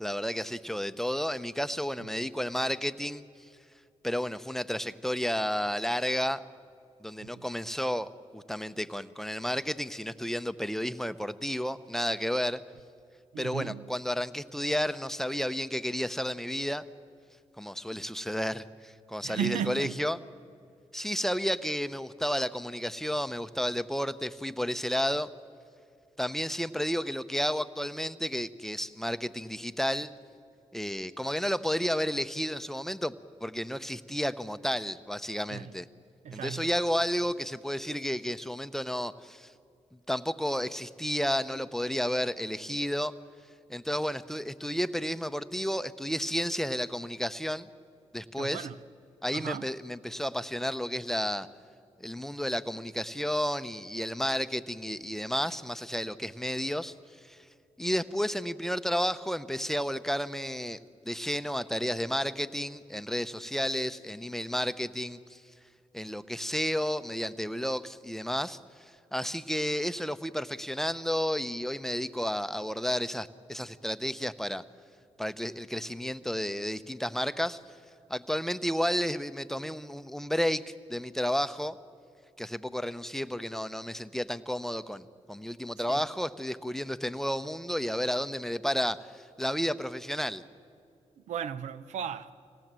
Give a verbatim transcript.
La verdad que has hecho de todo. En mi caso, bueno, me dedico al marketing, pero bueno, fue una trayectoria larga donde no comenzó justamente con, con el marketing, sino estudiando periodismo deportivo, nada que ver. Pero bueno, cuando arranqué a estudiar no sabía bien qué quería hacer de mi vida, como suele suceder cuando salí del colegio. Sí sabía que me gustaba la comunicación, me gustaba el deporte, fui por ese lado. También siempre digo que lo que hago actualmente, que, que es marketing digital, eh, como que no lo podría haber elegido en su momento porque no existía como tal, básicamente. Entonces hoy hago algo que se puede decir que, que en su momento no, tampoco existía, no lo podría haber elegido. Entonces, bueno, estu estudié periodismo deportivo, estudié ciencias de la comunicación después. Ahí me, empe me empezó a apasionar lo que es la... el mundo de la comunicación y, y el marketing y, y demás, más allá de lo que es medios. Y después, en mi primer trabajo, empecé a volcarme de lleno a tareas de marketing, en redes sociales, en email marketing, en lo que es S E O, mediante blogs y demás. Así que eso lo fui perfeccionando y hoy me dedico a abordar esas, esas estrategias para, para el, cre el crecimiento de, de distintas marcas. Actualmente igual me tomé un, un break de mi trabajo, que hace poco renuncié porque no, no me sentía tan cómodo con, con mi último trabajo. Estoy descubriendo este nuevo mundo y a ver a dónde me depara la vida profesional. Bueno, pero... ¡fua!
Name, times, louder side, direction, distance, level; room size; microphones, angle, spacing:
voice 1, 0.0-3.5 4.0-6.4 7.0-12.6 13.4-16.8 17.6-20.2 20.9-25.3 26.2-30.1 30.7-33.1 33.4-35.9 36.3-39.5 40.1-43.1 43.7-47.7 48.1-48.7 49.2-51.5 52.0-57.5 57.8-60.8 61.0-65.4 65.9-74.6 75.2-77.6 78.1-81.8 82.4-90.4, equal, 5° left, 0.8 m, -32 dB
voice 2, 13.3-13.8 19.2-20.0 35.5-35.7 36.2-36.7 48.4-48.7 49.3-49.7 85.9-86.0 91.3-92.3, right 8 dB, 90° right, 0.7 m, -35 dB
25.5 x 18.0 x 7.6 m
cardioid pair, 60°, 12 cm